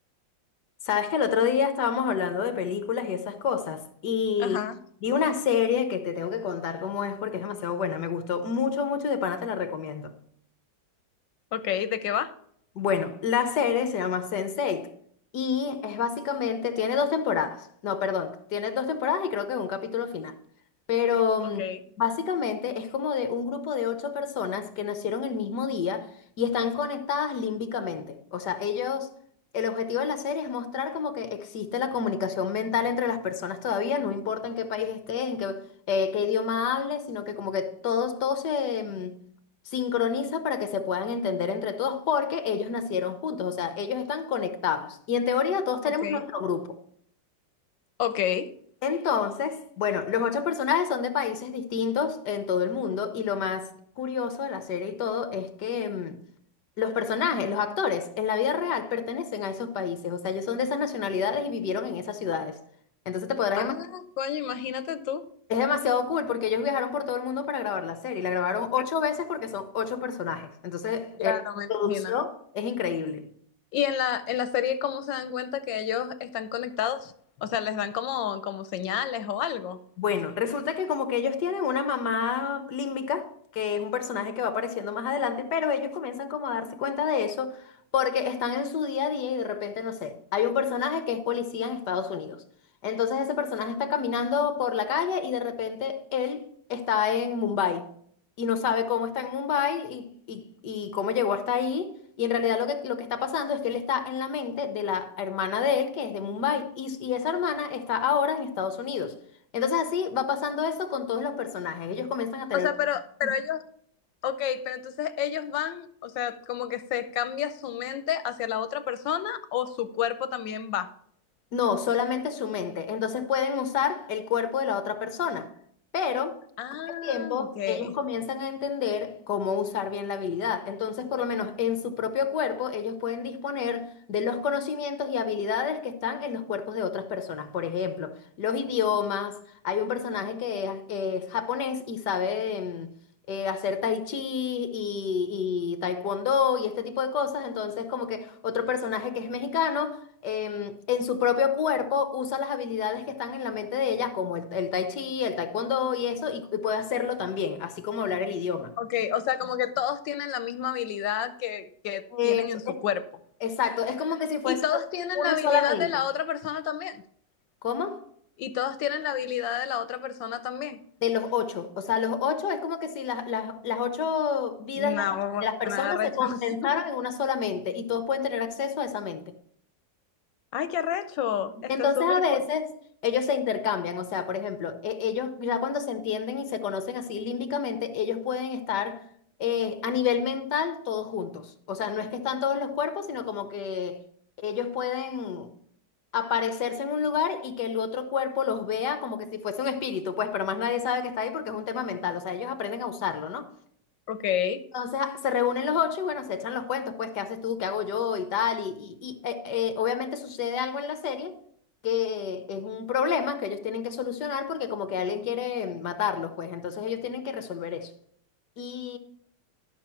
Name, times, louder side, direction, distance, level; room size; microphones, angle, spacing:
voice 1, 0.8-4.6 5.0-10.2 12.7-14.9 15.3-20.4 20.9-21.6 22.0-29.1 29.5-39.2 39.7-46.8 48.8-53.7 54.0-56.2 56.8-62.6 63.1-63.7 65.5-71.4 71.7-73.3 80.0-92.4 92.8-97.9 98.4-109.2 109.5-112.7 113.2-113.3 121.5-125.5 125.9-126.4 127.0-139.4 139.6-142.9 143.3-158.7 162.1-162.8 163.4-164.8 165.1-165.9 167.6-168.0 171.0-175.0 175.4-179.3 181.7-182.7 183.0-189.0 189.4-194.0 194.4-195.5 196.1-203.5 204.7-211.4 211.8-217.9 218.6-219.0, left 7 dB, 70° left, 1.5 m, -28 dB
voice 2, 4.4-4.8 11.5-12.3 21.4-21.8 45.9-46.2 48.0-48.5 63.6-65.2 71.2-72.2 73.7-77.1 77.4-79.8 112.5-113.6 114.2-120.9 126.6-127.9 158.8-163.0 164.5-167.0 168.4-170.8 174.8-176.4 176.6-176.7 180.5-182.4 204.1-204.6, left 10 dB, 90° left, 1.4 m, -30 dB
12.0 x 6.2 x 4.4 m
omnidirectional pair, 2.0 m